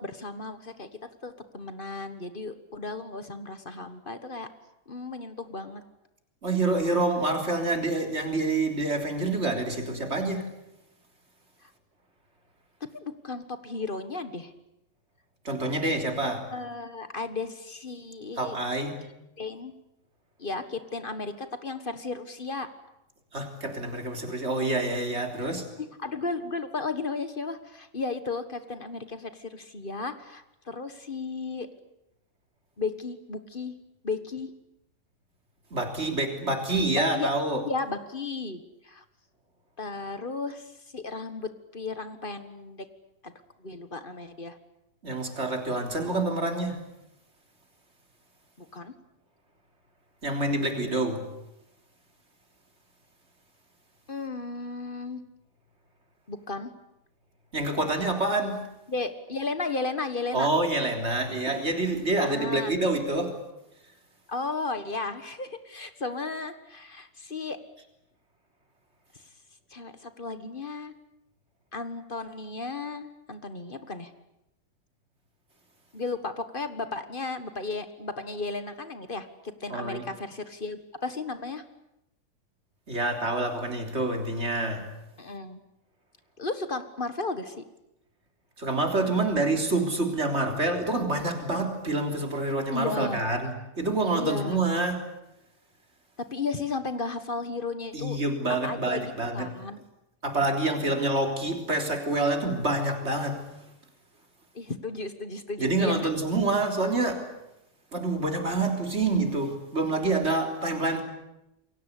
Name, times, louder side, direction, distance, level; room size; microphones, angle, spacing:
voice 1, 0.0-0.9 1.2-4.5 4.9-5.8 11.6-11.7 12.9-14.5 16.5-18.6 19.4-19.7 20.4-22.7 25.8-31.7 32.8-33.7 34.0-34.5 37.0-37.3 37.7-39.0 39.8-42.8 43.2-43.3 43.6-44.6 48.6-48.9 54.1-55.2 56.3-56.7 58.9-60.5 62.2-62.7 64.3-67.6 69.7-70.9 71.7-74.1 75.9-81.6 85.2-85.6 86.4-87.6 92.7-93.2 94.2-94.6 96.3-98.2 98.6-99.8 104.5-106.0, left 3 dB, 45° left, 1.7 m, -34 dB
voice 2, 6.4-10.5 15.4-16.5 18.4-19.0 23.3-25.7 35.7-37.6 45.0-46.8 50.2-51.3 57.5-58.7 60.3-63.4 79.7-80.1 82.9-84.9 88.6-95.1 97.9-99.5 100.2-103.5 105.6-107.3 107.9-111.0, right 2 dB, 60° right, 4.0 m, -27 dB
28.5 x 23.0 x 8.4 m
omnidirectional pair, 1.3 m